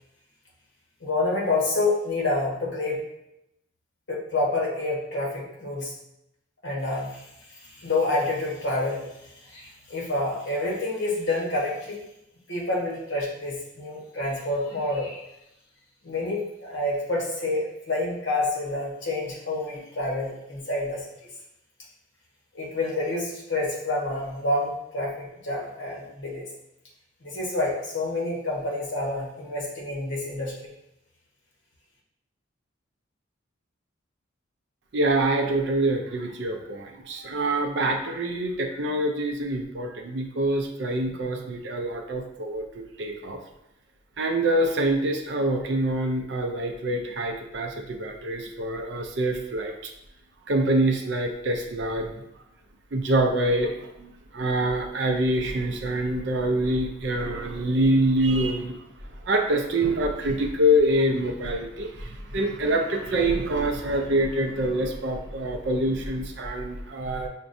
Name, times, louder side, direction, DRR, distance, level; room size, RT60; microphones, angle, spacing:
voice 1, 1.0-3.0 4.1-5.9 6.6-7.3 7.5-9.1 9.4-12.0 12.5-15.2 16.0-21.1 22.5-26.5 27.2-30.5, left 2 dB, 60° left, -3 dB, 1.0 m, -28 dB
voice 2, 34.9-43.4 44.2-49.9 50.5-52.2 52.9-58.7 59.2-67.3, right 1 dB, 60° right, 4 dB, 0.4 m, -25 dB
5.8 x 2.2 x 2.6 m, 0.85 s
head